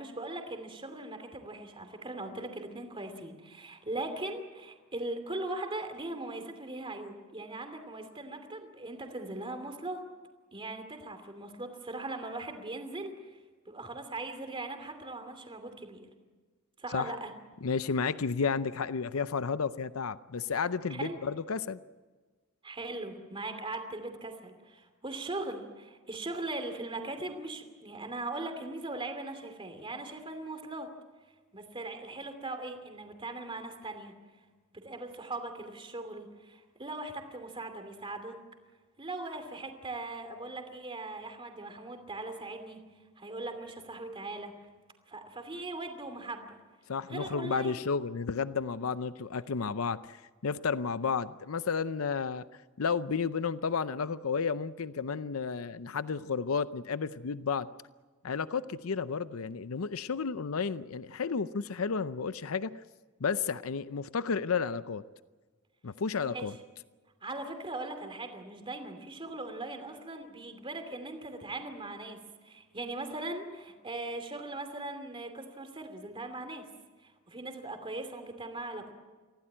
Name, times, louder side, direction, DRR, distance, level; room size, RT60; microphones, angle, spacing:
voice 1, 0.0-10.0 10.5-13.1 13.7-16.1 16.8-17.3 20.9-21.2 22.6-30.9 31.5-34.1 34.7-38.4 39.0-42.8 43.2-44.5 45.1-46.6 47.1-47.8 66.2-66.5 67.2-72.2 72.4-76.7 77.0-78.9, right 2 dB, 25° right, 6 dB, 2.7 m, -40 dB
voice 2, 17.6-21.8 46.9-52.4 52.8-57.7 58.2-62.7 63.2-65.0 65.8-66.5, left 5 dB, 80° left, 14 dB, 0.6 m, -32 dB
25.0 x 16.5 x 8.8 m, 1.4 s
head